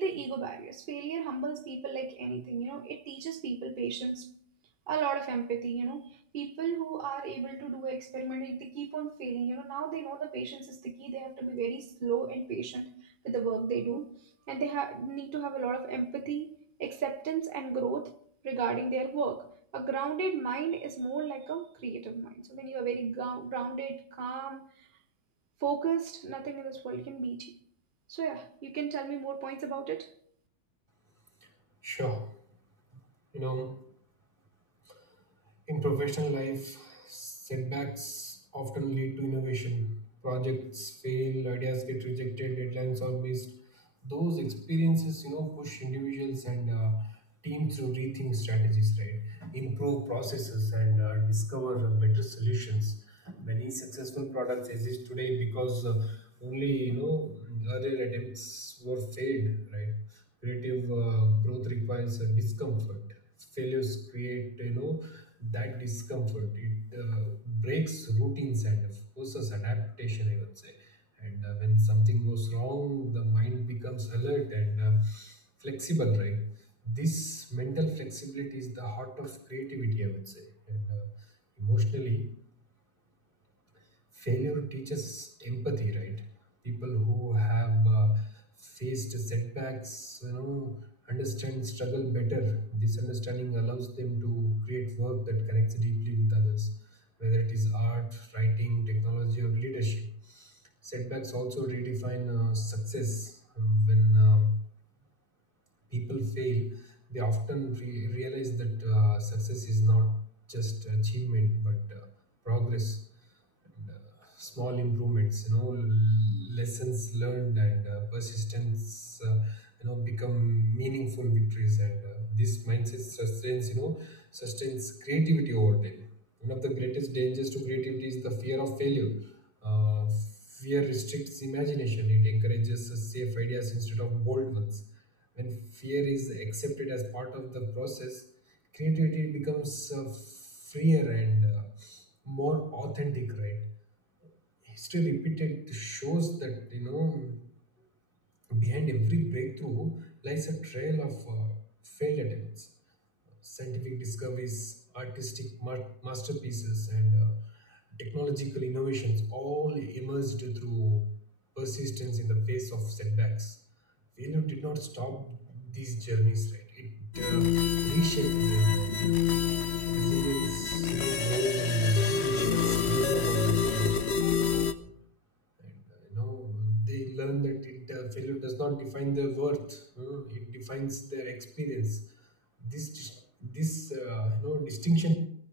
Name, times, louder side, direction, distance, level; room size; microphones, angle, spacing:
voice 1, 0.0-4.3 4.9-14.1 14.5-18.1 18.4-19.5 19.7-24.9 25.6-27.5 28.1-30.1, right 6 dB, 65° right, 0.5 m, -34 dB
voice 2, 31.8-32.3 33.3-33.8 34.8-35.2 35.7-39.9 40.2-82.3 83.7-83.9 84.1-86.3 86.6-90.7 91.0-104.5 105.9-110.2 110.5-112.1 112.4-113.4 113.7-126.1 126.4-135.0 135.3-143.7 144.2-144.3 144.6-147.4 148.5-151.6 151.8-152.7 153.4-161.1 161.6-163.6 164.2-169.3 169.8-174.4 175.6-182.3 182.6-185.1, right 1 dB, 25° right, 4.4 m, -30 dB
sound 1, 167.1-174.7, left 8 dB, 50° left, 0.9 m, -28 dB
24.0 x 14.0 x 3.3 m
omnidirectional pair, 2.0 m